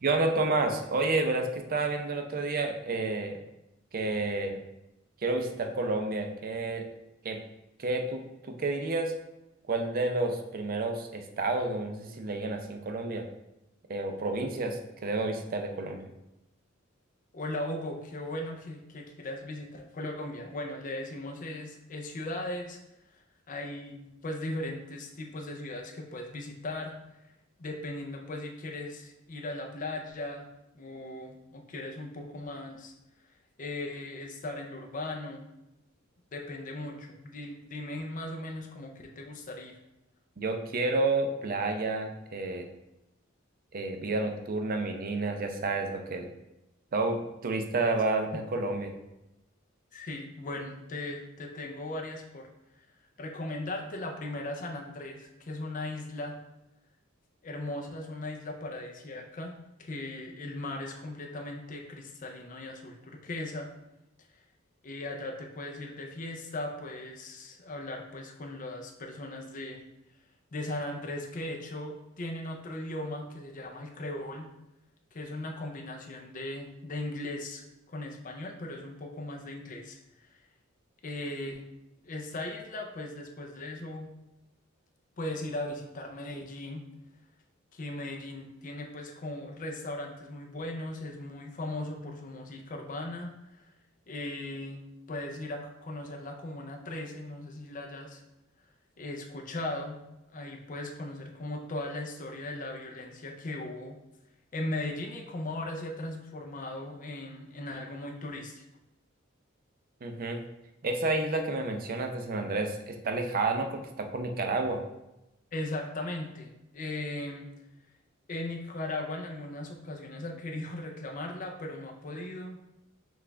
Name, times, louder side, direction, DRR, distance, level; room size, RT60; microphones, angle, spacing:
voice 1, 0.0-3.4 3.9-4.6 5.2-6.8 7.2-7.4 7.8-9.1 9.7-13.3 13.9-16.1 40.4-42.7 43.7-46.3 46.9-48.9 110.0-110.4 110.8-114.8, right 2 dB, 45° right, 5 dB, 0.5 m, -30 dB
voice 2, 17.3-22.8 23.1-27.0 27.6-30.5 30.7-32.9 33.6-35.5 36.3-39.8 49.9-52.5 53.2-56.4 57.4-63.7 64.8-69.8 70.5-74.5 75.1-77.6 77.9-80.3 81.0-81.6 82.0-84.1 85.2-86.8 87.7-93.6 94.1-94.8 95.1-98.2 99.0-100.0 100.3-104.0 104.5-108.7 115.5-117.5 118.3-122.6, left 1 dB, 40° left, 2 dB, 0.5 m, -38 dB
5.9 x 2.3 x 3.3 m, 0.91 s
head